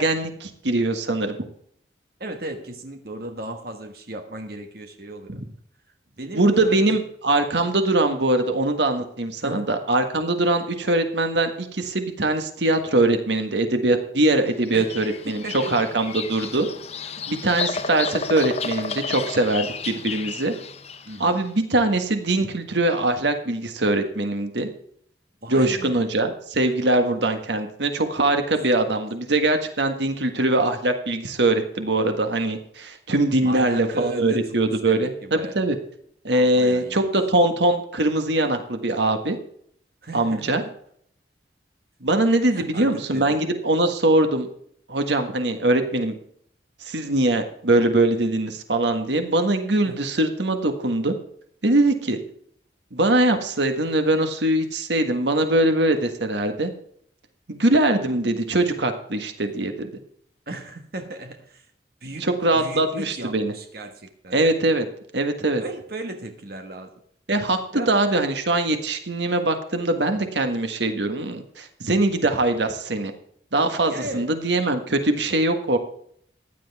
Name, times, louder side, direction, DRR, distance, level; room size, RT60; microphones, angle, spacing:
voice 1, 0.0-1.4 5.3-5.4 6.3-16.7 17.3-20.5 21.2-24.7 25.5-35.8 36.2-39.4 40.1-40.6 42.0-44.5 44.9-46.1 46.8-51.1 51.6-52.2 52.9-56.7 57.5-59.9 62.2-63.5 64.3-64.9 65.1-65.6 67.3-73.1 73.5-75.8, right 2 dB, 80° right, 7 dB, 1.5 m, -22 dB
voice 2, 2.2-5.4 6.2-7.0 9.4-9.7 14.7-14.9 15.3-15.7 17.1-17.3 21.0-21.4 25.4-26.0 28.9-29.0 33.4-35.6 36.4-37.1 40.0-40.7 42.5-43.5 49.8-50.1 60.5-61.7 62.0-64.4 65.6-66.9 67.7-67.9 73.8-74.3, right 1 dB, 55° right, 5 dB, 1.4 m, -36 dB
Bird vocalization bird call bird song, 14.6-21.3, left 5 dB, 35° left, 0.7 m, -32 dB
15.0 x 10.5 x 3.5 m, 0.65 s
head